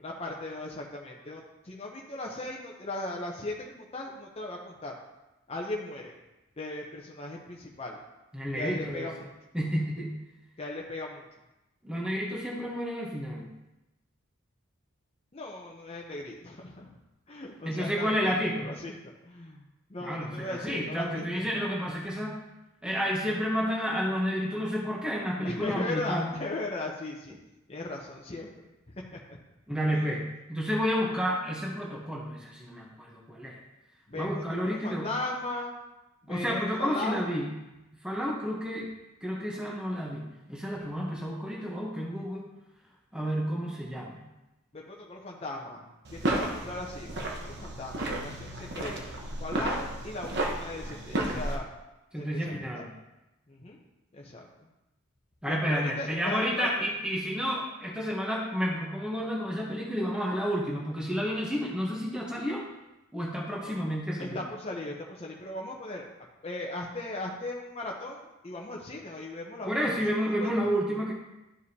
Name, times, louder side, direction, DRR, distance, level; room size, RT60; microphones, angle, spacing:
voice 1, 0.0-5.0 5.5-6.1 6.6-8.0 8.6-9.3 10.6-11.2 15.3-16.9 17.3-18.9 19.2-21.5 25.4-27.4 27.7-29.4 29.9-30.2 34.1-35.7 36.2-37.2 44.7-45.8 46.1-49.1 49.4-51.7 52.1-52.8 53.5-53.8 54.1-54.5 55.5-56.7 63.7-63.8 64.2-66.1 66.4-69.8 70.2-70.5, left 2 dB, 30° left, -2 dB, 0.8 m, -38 dB
voice 2, 8.3-9.1 9.5-10.1 11.8-13.5 17.6-18.7 20.0-22.3 22.8-26.3 29.7-30.2 30.5-33.6 34.1-35.1 36.3-37.5 38.0-38.9 39.2-42.5 43.1-44.2 52.1-52.9 55.4-62.6 63.1-64.4 69.6-71.1, equal, 5° right, -3 dB, 0.9 m, -30 dB
sound 1, 46.0-51.6, right 1 dB, 55° right, 1.1 m, -33 dB
12.5 x 4.8 x 2.8 m, 0.98 s
head